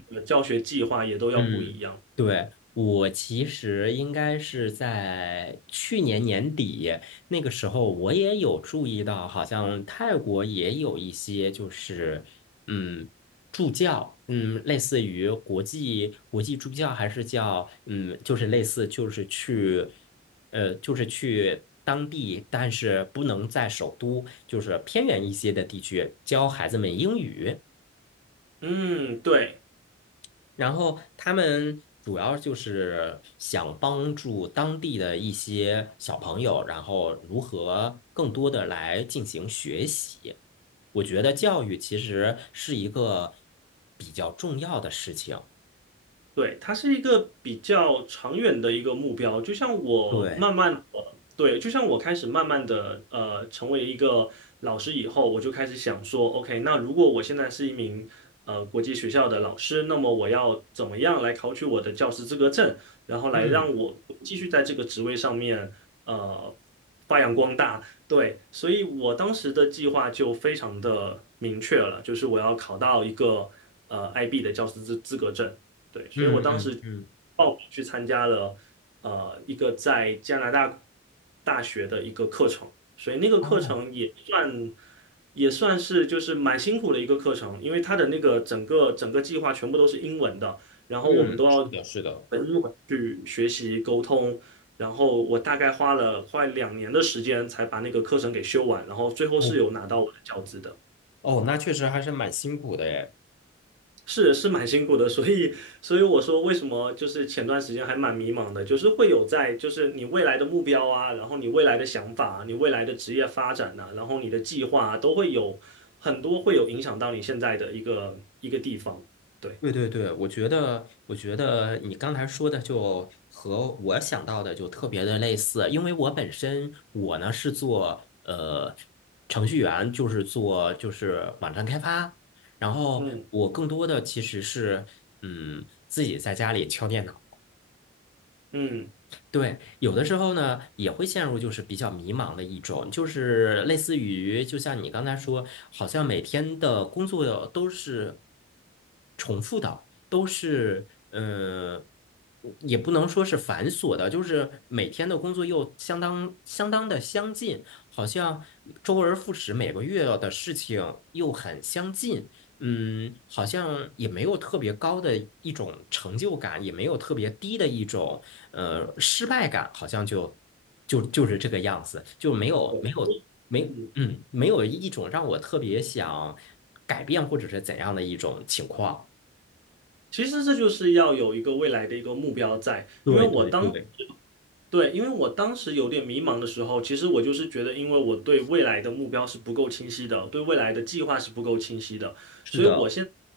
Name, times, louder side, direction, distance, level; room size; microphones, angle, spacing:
voice 1, 0.1-2.0 28.6-29.6 46.4-51.0 51.4-58.1 58.5-62.8 63.1-63.9 64.2-65.7 66.1-66.5 67.1-73.5 73.9-75.5 75.9-76.8 77.4-78.6 79.0-80.8 81.5-82.7 83.0-84.7 85.4-90.6 90.9-91.7 92.3-92.6 92.9-94.4 94.8-100.7 104.1-115.6 116.0-119.0 119.4-119.6 133.0-133.2 138.5-138.9 172.7-173.1 173.7-173.8 180.1-182.8 183.1-183.7 184.7-193.0, right 2 dB, 90° right, 0.8 m, -25 dB
voice 2, 1.4-1.7 2.2-2.5 2.8-12.3 12.7-13.1 13.5-19.9 20.5-21.6 21.9-27.6 30.6-40.3 40.9-43.3 44.0-45.4 50.1-50.4 63.3-63.6 76.2-77.0 83.4-83.7 91.0-91.3 91.7-92.3 99.4-99.5 101.2-103.1 119.6-128.7 129.3-132.1 132.6-134.9 135.2-135.6 135.9-137.2 139.3-148.2 149.2-149.8 150.1-150.8 151.1-151.8 152.4-158.5 158.8-162.3 162.6-170.3 170.9-173.1 173.5-176.5 176.9-179.1 183.1-183.8 192.5-192.8, left 6 dB, 90° left, 0.4 m, -27 dB
3.4 x 2.4 x 2.8 m
head